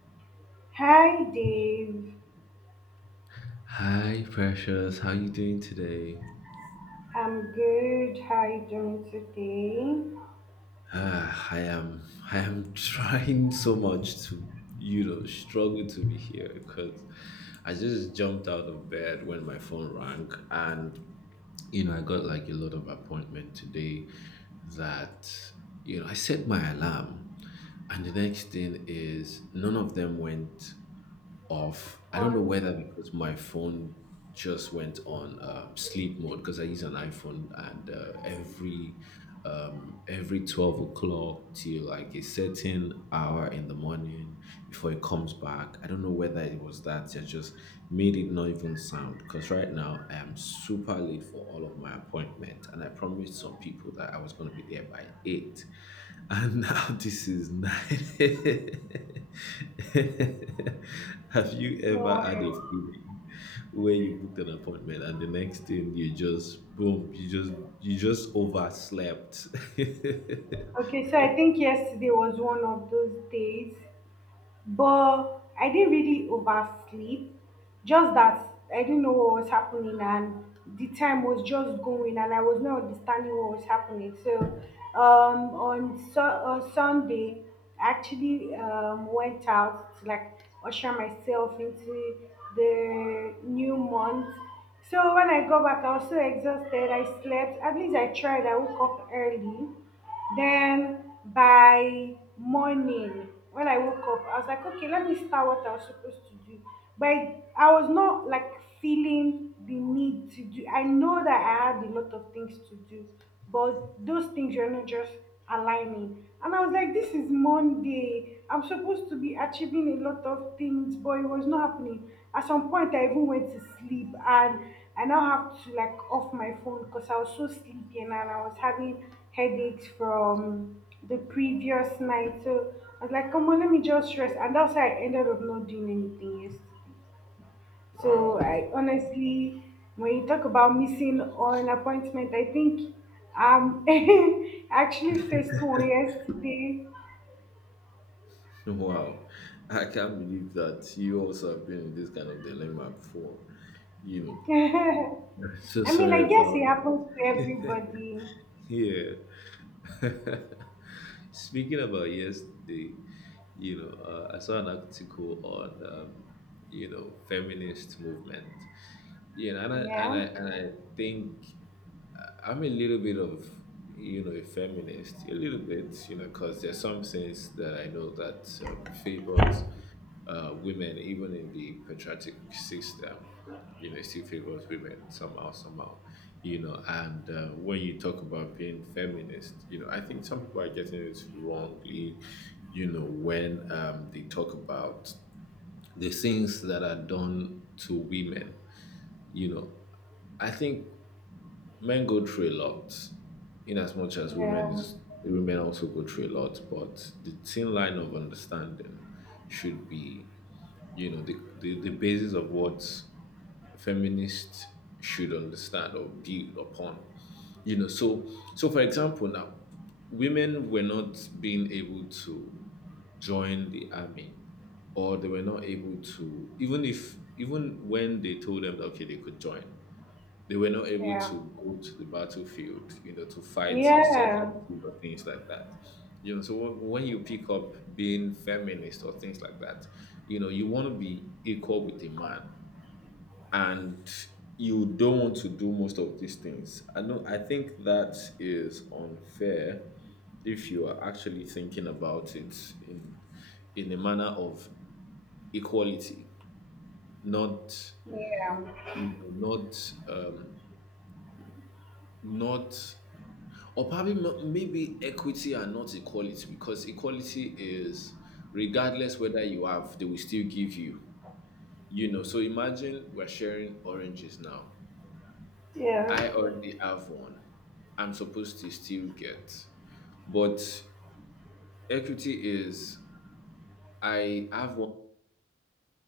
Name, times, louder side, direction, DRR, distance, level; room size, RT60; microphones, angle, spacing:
voice 1, 0.7-2.1 6.5-6.7 7.1-10.0 32.1-32.5 35.9-36.0 38.2-38.3 49.4-49.5 61.9-62.7 70.7-73.7 74.7-75.3 75.6-77.2 77.8-78.4 78.7-80.4 80.7-84.5 84.8-87.3 87.8-89.7 90.0-90.2 90.6-92.1 92.4-94.4 94.9-99.7 100.1-100.9 101.4-102.1 102.4-103.2 103.5-105.8 106.5-106.6 107.0-107.3 107.6-108.5 108.8-109.3 109.6-112.0 112.3-112.5 112.9-113.0 113.5-115.1 115.5-116.1 116.4-118.2 118.5-122.0 122.3-123.5 123.8-124.6 125.0-129.0 129.3-130.7 131.0-132.7 133.0-136.5 138.0-139.5 140.0-142.8 143.3-144.4 144.7-146.1 146.4-146.7 154.5-155.2 155.8-158.3 169.7-170.2 178.6-178.9 179.4-179.5 183.5-183.6 204.3-204.9 231.0-231.3 233.7-234.5 258.1-259.1 275.8-276.2, equal, ahead, 5 dB, 0.6 m, -25 dB
voice 2, 3.3-6.3 10.9-20.9 21.7-24.4 24.7-25.5 25.9-30.7 31.5-33.9 34.4-39.2 39.4-55.4 55.7-58.6 58.9-59.0 59.3-60.3 60.6-70.4 70.8-70.9 138.0-138.3 138.6-138.7 145.1-145.9 148.7-153.7 154.0-154.4 155.4-156.8 157.4-157.7 158.2-158.3 158.7-159.6 159.8-160.4 160.8-162.4 162.7-162.9 163.2-163.3 163.6-166.1 166.7-168.4 168.8-169.0 169.4-171.3 172.1-173.4 173.9-179.5 180.3-183.2 183.8-195.1 196.0-197.5 197.8-198.9 199.3-199.7 200.4-200.8 201.8-203.1 203.7-209.0 209.5-210.2 210.9-213.0 213.8-214.7 215.0-217.0 217.3-219.5 220.1-222.5 223.2-224.3 225.0-229.6 230.5-235.9 236.2-241.2 241.4-242.5 243.5-244.3 244.6-249.8 250.4-254.7 255.5-256.3 257.2-257.9 258.9-260.5 262.2-262.9 263.5-271.0 271.9-274.7 276.1-277.4 278.0-279.6 280.3-280.8 281.9-283.0 284.0-284.9, left 3 dB, 55° left, 10 dB, 0.4 m, -33 dB
5.2 x 4.1 x 5.8 m, 0.64 s
head